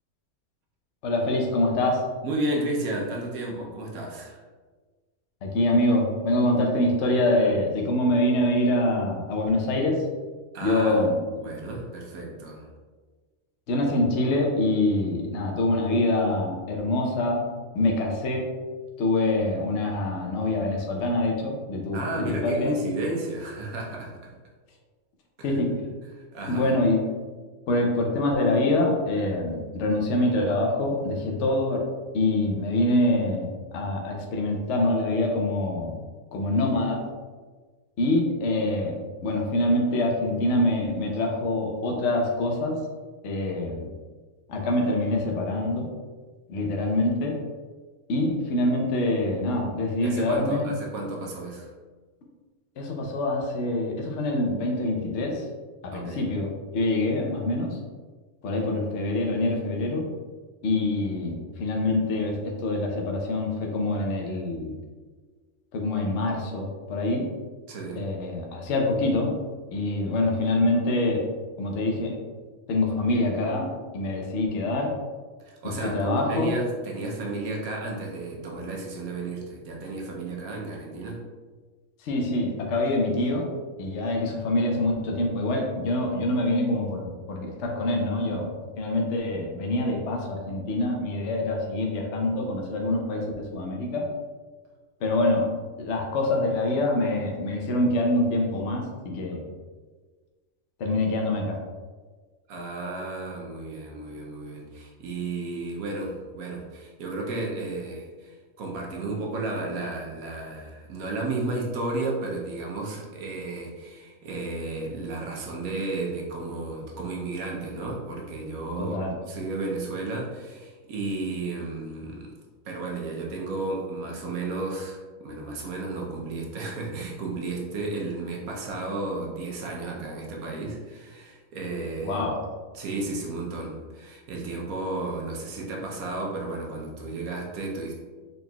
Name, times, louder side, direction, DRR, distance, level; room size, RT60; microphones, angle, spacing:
voice 1, 1.0-2.0 5.4-10.0 10.6-11.1 13.7-17.4 17.7-18.5 19.0-22.7 25.4-25.9 26.5-27.0 27.7-31.8 32.1-36.0 36.3-37.0 38.0-42.8 43.2-43.9 44.5-45.9 46.5-47.4 48.1-50.7 52.8-55.5 55.8-57.8 58.4-60.0 60.6-64.8 65.7-67.3 68.0-69.3 69.7-71.3 71.6-72.1 72.7-74.9 75.6-76.5 82.0-83.5 83.8-88.5 88.8-94.1 95.0-95.5 95.8-99.4 100.8-101.6 118.8-119.1 132.0-132.4, left 1 dB, 60° left, 0 dB, 0.9 m, -25 dB
voice 2, 2.2-4.4 10.5-11.0 11.3-12.7 21.9-24.2 25.4-25.5 26.1-26.7 50.0-51.7 55.9-56.3 67.7-68.0 75.4-81.2 102.5-122.3 122.6-132.2 132.7-137.9, right 2 dB, 80° right, -1 dB, 1.1 m, -33 dB
4.0 x 3.7 x 2.2 m, 1.4 s
omnidirectional pair, 1.5 m